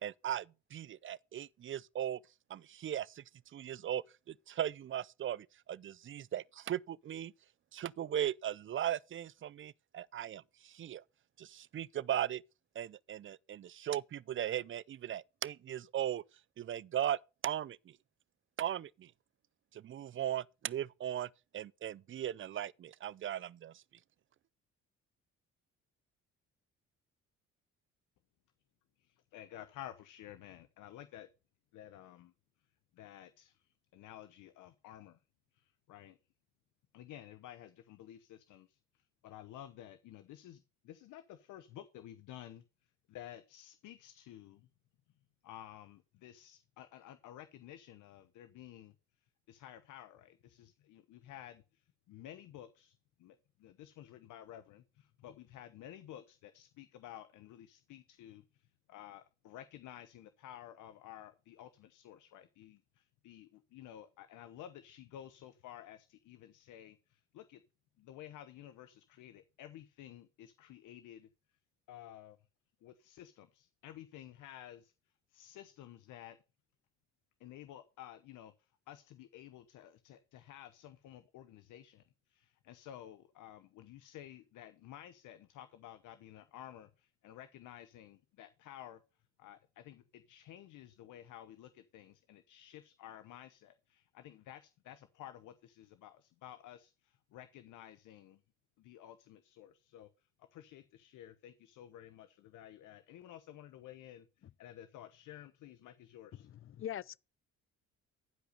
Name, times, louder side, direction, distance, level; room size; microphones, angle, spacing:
voice 1, 0.0-2.2 2.5-3.2 3.5-7.3 7.7-11.0 11.4-12.4 12.8-16.2 16.6-18.0 18.6-19.1 19.7-23.8, right 11 dB, 45° right, 0.5 m, -38 dB
voice 2, 29.3-31.3 31.7-32.3 33.0-33.6 33.9-35.2 35.6-36.2 36.9-38.8 39.2-42.6 43.1-44.7 45.4-48.9 49.5-51.6 52.1-58.4 58.9-67.6 68.0-71.3 71.9-72.4 72.8-74.9 75.3-76.4 77.4-78.5 78.9-82.0 82.3-89.0 89.4-98.4 98.8-100.1 100.5-104.3 104.6-106.5, left 12 dB, 90° left, 1.0 m, -53 dB
voice 3, 106.4-107.2, left 11 dB, 45° left, 0.5 m, -42 dB
11.0 x 5.1 x 6.6 m
cardioid pair, 90°, 30 cm